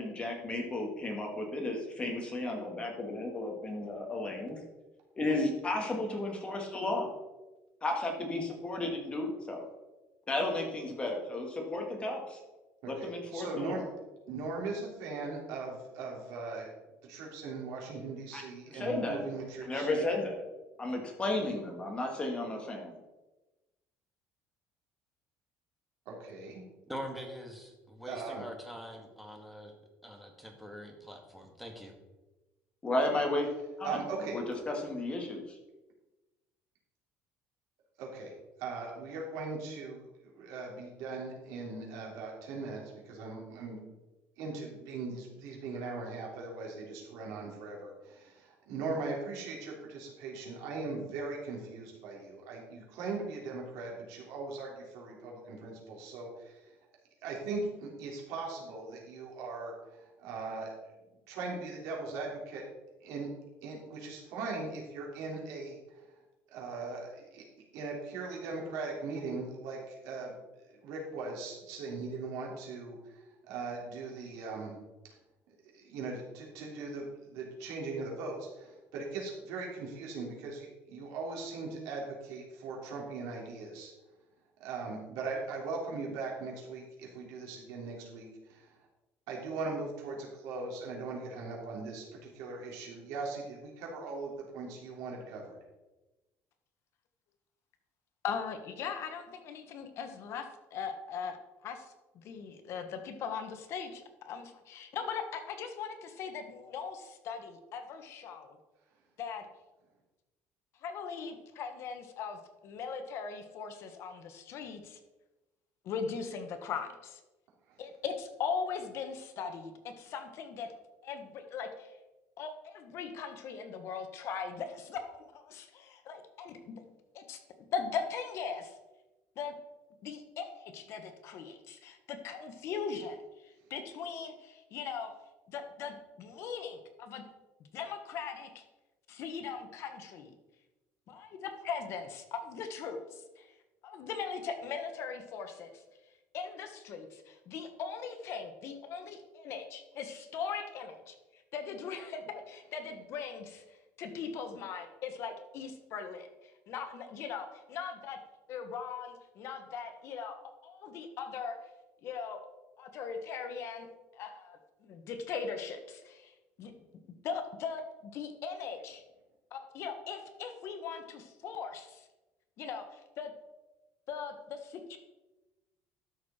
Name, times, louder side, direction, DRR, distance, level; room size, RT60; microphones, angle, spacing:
voice 1, 0.0-4.6 5.2-7.1 7.8-9.6 10.3-12.4 12.9-13.8 18.3-18.4 18.7-19.2 19.6-20.4 20.8-23.0 32.8-33.5 33.8-35.6, left 2 dB, 20° left, 1 dB, 2.1 m, -33 dB
voice 2, 12.8-13.8 14.3-16.7 17.0-19.9 26.0-26.6 28.1-28.4 33.8-34.4 38.0-38.3 38.6-43.8 44.4-56.7 57.2-60.7 61.3-62.6 63.0-63.3 63.6-66.1 66.5-67.4 67.7-70.4 70.7-74.8 75.7-83.9 84.6-88.8 89.3-95.6 117.7-117.8, right 3 dB, 85° right, -1 dB, 3.3 m, -39 dB
voice 3, 26.9-29.7 30.0-32.0, equal, ahead, 2 dB, 1.9 m, -44 dB
voice 4, 98.2-108.6 109.2-109.5 110.8-115.0 115.8-117.2 117.8-120.7 121.0-122.0 122.4-126.8 127.1-127.4 127.7-128.8 129.4-129.5 130.0-135.1 135.5-137.2 137.7-138.6 139.1-140.3 141.1-143.5 143.8-145.8 146.3-158.2 158.5-161.6 162.0-162.4 162.8-163.9 164.1-166.3 166.6-166.7 167.2-169.0 169.5-172.1 172.6-173.3 174.1-175.0, left 6 dB, 60° left, 7 dB, 1.3 m, -40 dB
12.5 x 6.6 x 4.3 m, 1.1 s
cardioid pair, 135°, 5 cm